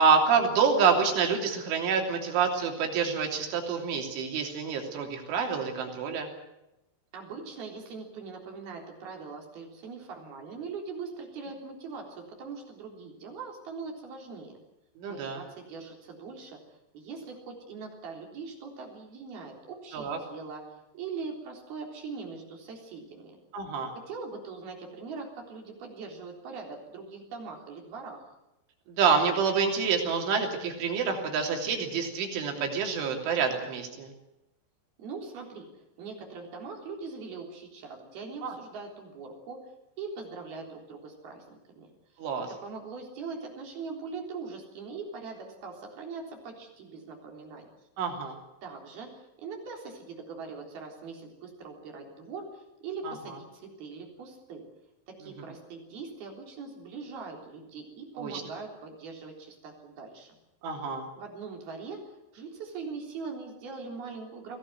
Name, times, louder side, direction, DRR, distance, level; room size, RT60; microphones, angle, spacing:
voice 1, 0.0-6.3 15.0-15.4 19.9-20.2 23.5-23.9 28.9-34.1 38.4-38.5 42.2-42.5 48.0-48.4 53.0-53.1 58.2-58.4 60.6-61.1, right 5 dB, 90° right, 3 dB, 5.6 m, -27 dB
voice 2, 7.1-14.6 15.1-23.4 23.9-28.3 35.0-39.6 40.0-41.9 42.4-47.7 48.6-54.6 55.1-60.4 61.2-64.6, right 4 dB, 55° right, 1 dB, 5.4 m, -41 dB
22.5 x 17.0 x 9.6 m, 0.93 s
omnidirectional pair, 5.4 m